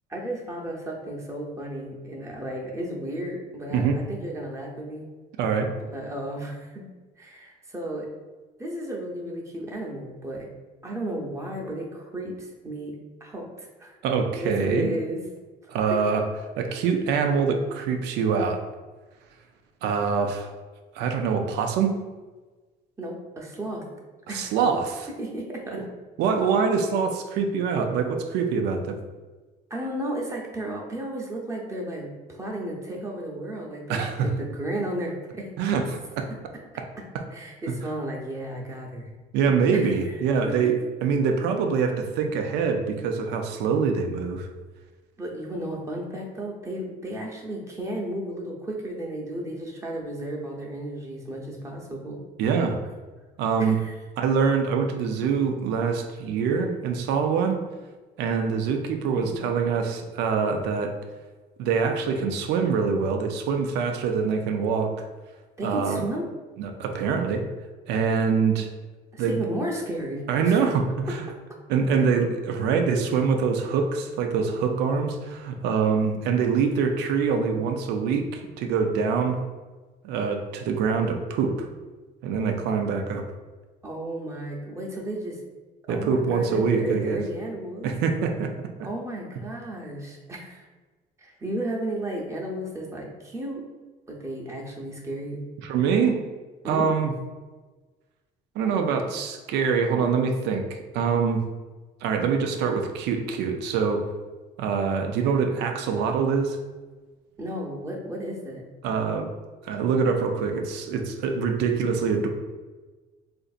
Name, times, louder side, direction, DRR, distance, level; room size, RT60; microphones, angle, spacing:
voice 1, 0.1-5.1 5.8-6.8 7.2-8.1 8.6-10.5 10.8-12.9 13.2-14.0 14.4-15.2 15.9-16.0 23.0-23.8 24.3-24.6 25.2-25.8 29.7-35.5 37.0-37.1 37.3-39.1 39.7-40.2 40.4-40.5 45.2-52.2 53.6-53.9 59.1-59.5 65.6-66.2 69.1-70.6 71.9-72.0 83.8-85.4 85.9-87.9 88.8-90.6 91.2-93.6 94.1-95.4 96.6-96.9 107.4-108.6, right 1 dB, 15° right, -1 dB, 0.7 m, -33 dB
voice 2, 3.7-4.0 5.4-5.7 14.0-15.0 15.7-16.2 16.6-18.6 19.8-20.5 21.0-21.9 24.3-25.1 25.7-25.8 26.2-29.0 33.9-34.3 35.6-36.3 39.3-44.5 52.4-52.8 53.4-53.8 54.2-57.6 58.2-60.9 61.6-64.9 65.6-66.0 66.6-67.4 67.9-68.7 69.2-69.4 70.3-71.3 71.7-79.4 80.0-81.7 82.2-83.2 85.9-87.2 87.8-88.5 95.6-96.2 96.6-97.1 98.6-101.4 102.0-104.0 104.6-106.6 108.8-109.3 109.6-112.3, right 5 dB, 85° right, 4 dB, 0.5 m, -24 dB
3.9 x 2.5 x 2.4 m, 1.3 s
cardioid pair, 110°, 17 cm